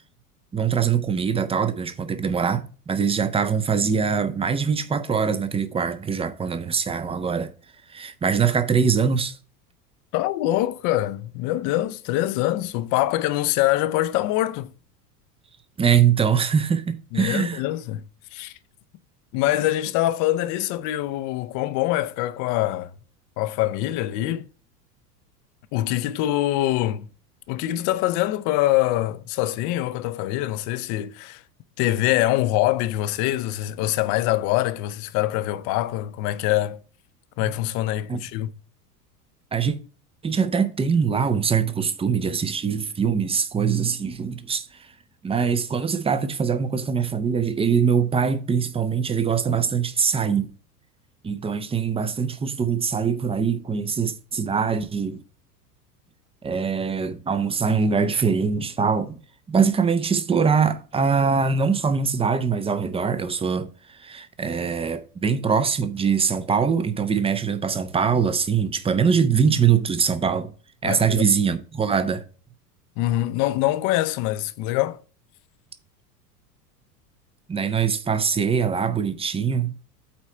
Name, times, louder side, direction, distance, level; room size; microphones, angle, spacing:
voice 1, 0.5-7.5 7.9-9.4 15.8-17.6 37.4-37.5 38.1-38.2 39.5-39.8 40.2-44.9 45.2-50.5 51.2-55.2 56.4-59.2 59.5-70.5 70.8-72.2 77.5-79.7, right 6 dB, 10° right, 0.7 m, -23 dB
voice 2, 10.1-14.7 17.1-18.0 18.3-18.5 19.3-22.9 23.4-24.5 25.7-27.1 27.5-31.4 31.8-36.8 37.4-38.5 70.8-71.2 73.0-75.0, left 15 dB, 40° left, 0.7 m, -24 dB
8.6 x 4.2 x 4.4 m
figure-of-eight pair, 85°, 47 cm